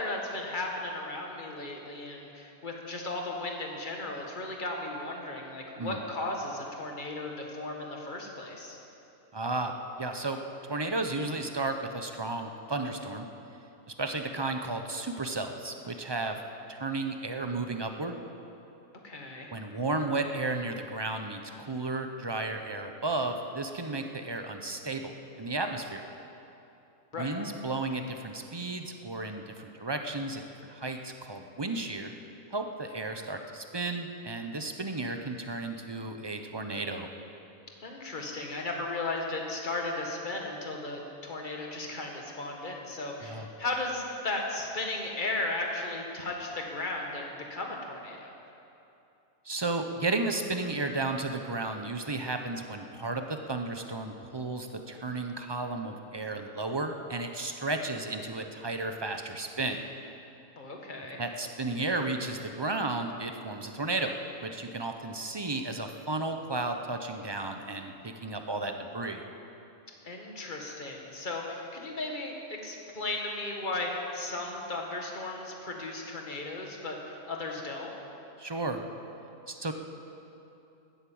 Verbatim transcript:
that's been happening around me lately, and with just all the wind in general, it's really got me wondering, like, what Mhm. causes a tornado to form in the first place? Ah, yeah. So tornadoes usually start with a strong thunderstorm, especially the kind called supercells, which have turning air moving upward. Okay. When warm, wet air near the ground meets cooler, drier air above, this can make the air unstable in the atmosphere. Right. Winds blowing at different speeds or in different directions at different heights, called wind shear, help the air start to spin, and this spinning air can turn into a tornado. Interesting. I never realized it started to spin until the tornado just kind of spawned in. So, Yeah. how does that spinning air actually touch the ground and become a tornado? So, getting the spinning air down to the ground usually happens when part of the thunderstorm pulls the turning column of air lower and it stretches into a tighter, faster spin. Oh, okay. That spinning air reaches the ground, it forms a tornado, which you can often see as a funnel cloud touching down and picking up all that debris. Interesting. So, can you maybe explain to me why some thunderstorms produce tornadoes but others don't? Sure. So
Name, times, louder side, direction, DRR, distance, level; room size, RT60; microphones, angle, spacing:
voice 1, 0.0-8.8 19.0-19.5 27.1-27.3 37.8-48.4 60.6-61.2 70.0-77.9, left 2 dB, 35° left, 0 dB, 1.8 m, -35 dB
voice 2, 9.3-9.7 10.0-10.4 10.7-13.3 14.0-16.4 16.7-18.2 19.5-26.0 27.2-32.1 32.5-37.1 43.2-43.5 49.4-59.8 61.2-64.1 64.4-69.2 78.4-78.8 79.5-79.7, right 2 dB, 30° right, 5 dB, 0.4 m, -33 dB
13.0 x 9.5 x 8.6 m, 2.8 s
omnidirectional pair, 1.6 m